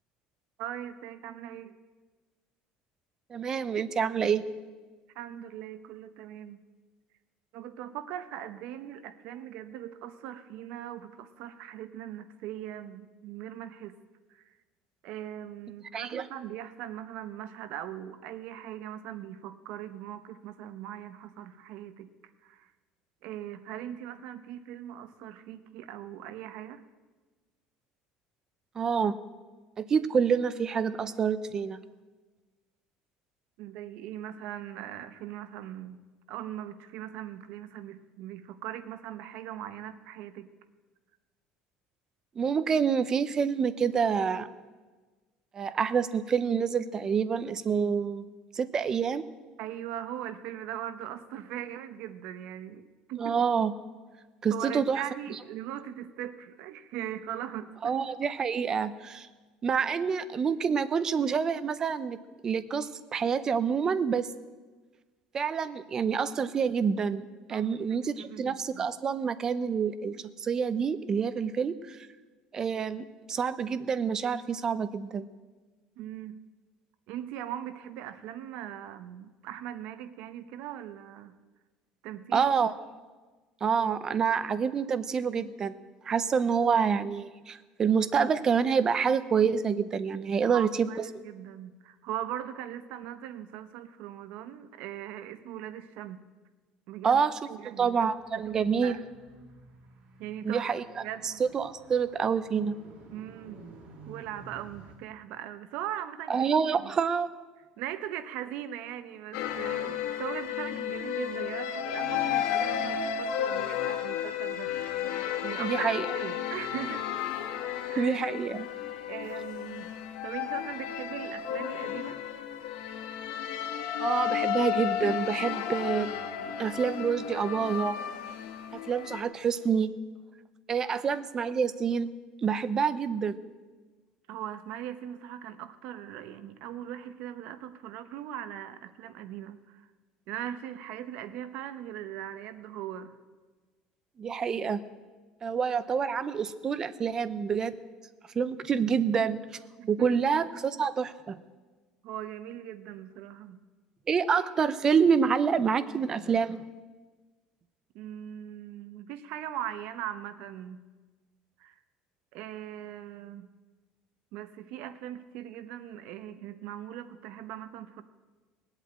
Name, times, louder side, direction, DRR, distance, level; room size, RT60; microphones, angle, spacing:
voice 1, 0.6-1.8 5.1-6.6 7.5-14.0 14.3-14.5 15.0-22.1 22.4-22.7 23.2-26.8 33.6-36.0 36.3-40.5 49.6-53.3 54.5-57.9 67.5-67.7 68.2-68.9 76.0-76.4 77.1-81.3 82.0-82.5 90.4-96.2 96.9-97.2 97.5-98.5 98.8-99.0 100.2-100.7 101.0-101.5 103.1-103.6 104.1-106.3 106.8-107.0 107.8-114.7 115.4-117.0 117.9-118.1 119.1-119.9 120.2-122.2 134.3-139.9 140.3-143.1 149.8-150.1 152.0-153.6 157.9-160.8 161.6-161.8 162.3-163.5 164.3-168.0, right 11 dB, 65° right, 11 dB, 1.0 m, -40 dB
voice 2, 3.3-4.4 15.9-16.2 28.8-29.1 29.8-31.8 42.4-44.5 45.5-48.2 48.5-49.2 53.2-53.7 54.4-55.0 57.8-59.3 59.6-62.2 62.4-64.3 65.3-72.0 72.5-75.3 82.3-82.7 83.6-85.8 86.1-90.9 97.0-97.4 97.8-99.0 100.4-100.8 101.2-102.7 106.3-107.3 115.6-116.0 117.9-118.7 124.0-126.1 126.6-128.0 128.9-129.9 130.7-132.1 132.4-133.4 144.2-144.8 145.4-147.7 148.4-149.4 149.9-151.4 154.1-156.6, right 6 dB, 25° right, 13 dB, 0.7 m, -27 dB
Car, 98.1-105.0, right 3 dB, 50° right, 3.1 m, -53 dB
sound 1, 109.3-129.2, left 9 dB, 85° left, 1.6 m, -33 dB
19.0 x 8.2 x 8.8 m, 1.3 s
cardioid pair, 165°, 2 cm